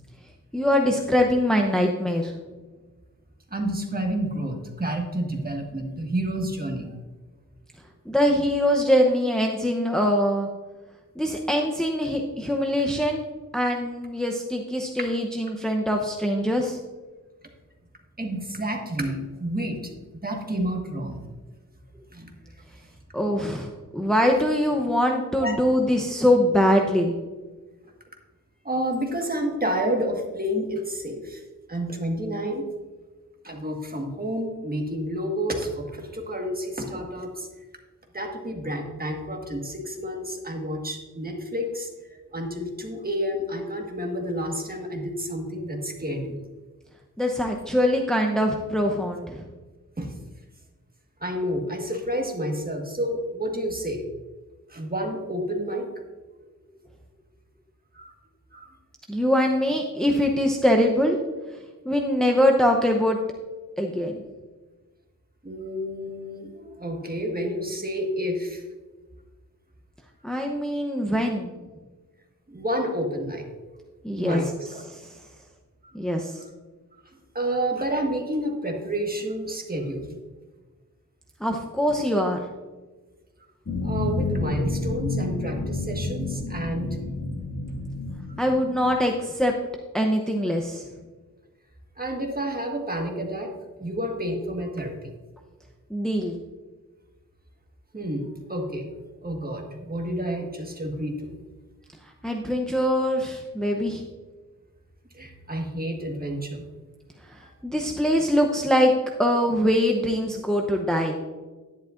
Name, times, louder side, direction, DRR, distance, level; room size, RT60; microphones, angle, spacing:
voice 1, 0.5-2.3 8.1-10.5 11.2-13.2 13.5-16.8 23.1-27.1 47.2-49.4 59.1-61.2 61.8-63.2 63.8-64.2 70.2-71.6 74.0-74.5 74.8-75.2 75.9-76.4 81.4-82.4 88.4-89.5 89.9-90.8 95.9-96.4 102.2-104.0 107.2-108.9 109.2-111.1, equal, ahead, 1 dB, 0.8 m, -23 dB
voice 2, 3.5-6.9 18.2-19.9 20.2-21.3 22.1-22.3 25.4-25.5 28.7-31.4 31.7-32.7 33.4-37.5 38.1-41.9 42.3-46.4 50.0-50.1 51.2-54.1 54.7-55.9 57.9-58.1 58.5-58.7 65.4-68.7 72.5-73.5 74.2-74.8 75.8-76.0 77.4-80.2 83.8-87.0 92.0-93.5 93.8-95.1 97.9-98.9 99.2-101.4 105.1-106.7 107.4-107.6, equal, 25° right, 2 dB, 1.6 m, -30 dB
sound 1, 83.7-88.9, left 2 dB, 45° left, 1.9 m, -29 dB
11.0 x 10.5 x 2.5 m, 1.3 s
wide cardioid pair, 80°, 33 cm